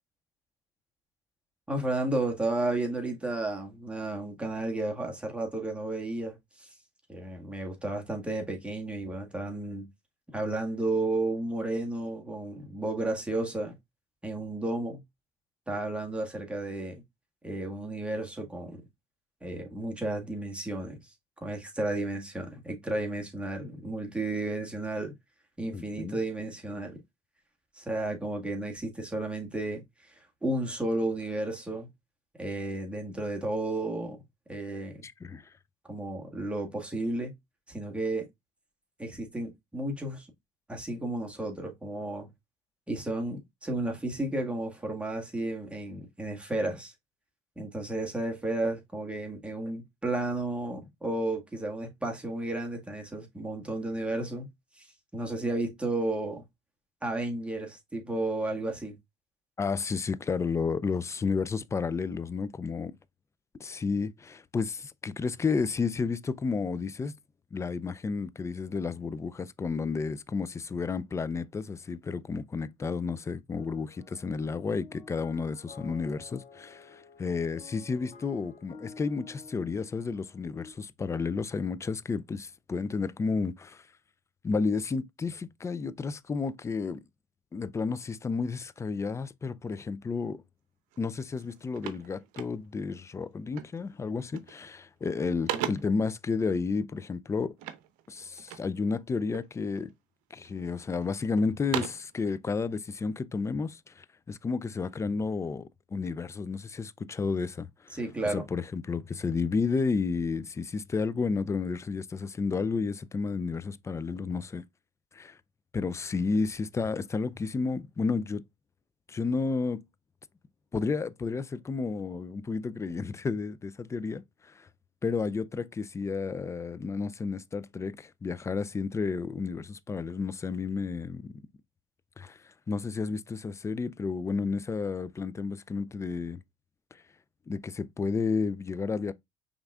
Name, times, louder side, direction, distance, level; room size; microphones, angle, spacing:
voice 1, 1.7-6.7 7.1-9.9 10.3-13.7 14.2-15.0 15.7-17.0 17.4-18.8 19.4-21.1 21.4-25.1 25.6-27.0 27.7-29.8 30.1-31.9 32.4-34.2 34.5-34.9 35.9-37.3 37.7-38.2 39.0-40.3 40.7-42.3 42.9-46.9 47.6-54.5 54.8-54.9 55.1-56.4 57.0-58.9 95.5-95.8 107.9-108.4, right 2 dB, 10° right, 1.6 m, -32 dB
voice 2, 25.7-26.2 35.0-35.5 59.6-63.0 63.6-67.1 67.5-83.9 84.4-87.0 87.5-90.4 91.0-97.6 98.1-99.9 100.3-108.0 108.2-114.6 115.1-115.4 115.7-118.4 119.1-119.9 120.7-124.7 125.0-131.4 132.2-136.4 136.9-137.0 137.5-139.1, left 4 dB, 20° left, 0.4 m, -32 dB
sound 1, 73.5-80.7, left 5 dB, 50° left, 1.4 m, -51 dB
sound 2, 90.9-91.1 91.4-92.9 93.5-93.9 94.2-94.7 95.0-96.1 97.6-98.8 99.3-99.9 100.4-101.1 101.5-102.2, right 12 dB, 70° right, 0.7 m, -38 dB
5.3 x 3.6 x 2.3 m
supercardioid pair, 80°, 14 cm